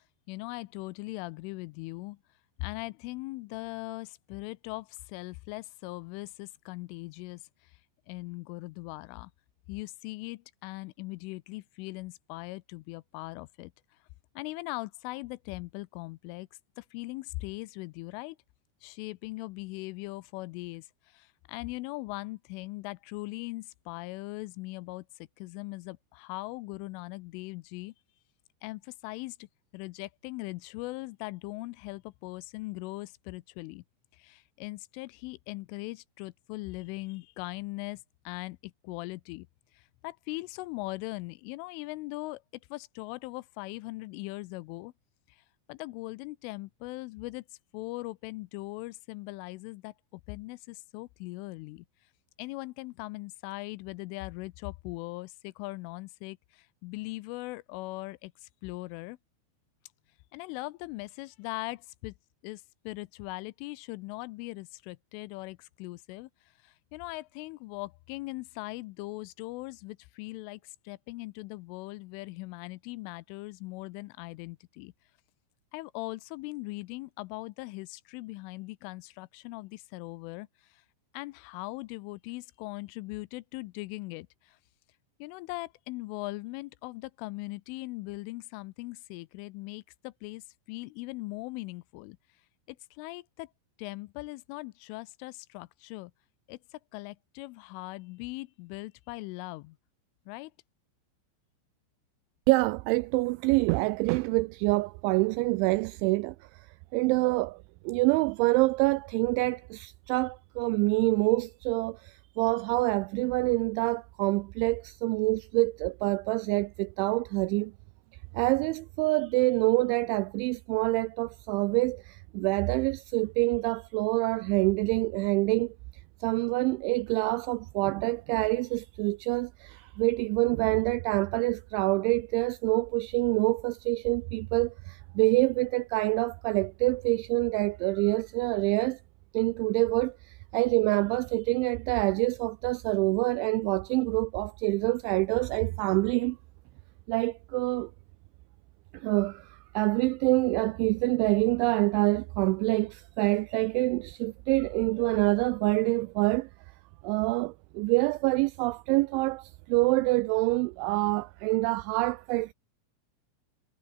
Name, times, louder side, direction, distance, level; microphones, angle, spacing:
voice 1, 0.3-2.2 2.6-7.8 8.1-9.3 9.7-13.7 14.4-16.5 16.8-18.4 18.8-27.9 28.6-29.5 29.7-33.8 34.1-39.5 39.7-42.4 42.7-44.9 45.3-45.4 45.7-47.5 47.7-51.9 52.4-59.2 60.3-62.1 62.4-66.3 66.6-74.9 75.7-80.8 81.1-84.6 85.2-92.2 92.7-93.5 93.8-96.1 96.5-99.8 100.3-100.5, left 21 dB, 80° left, 3.1 m, -40 dB
voice 2, 102.5-106.7 106.9-107.6 107.9-117.7 118.3-125.7 126.2-139.0 139.3-146.4 147.1-147.9 148.9-156.5 157.0-162.5, right 23 dB, 85° right, 2.7 m, -26 dB
omnidirectional pair, 5.8 m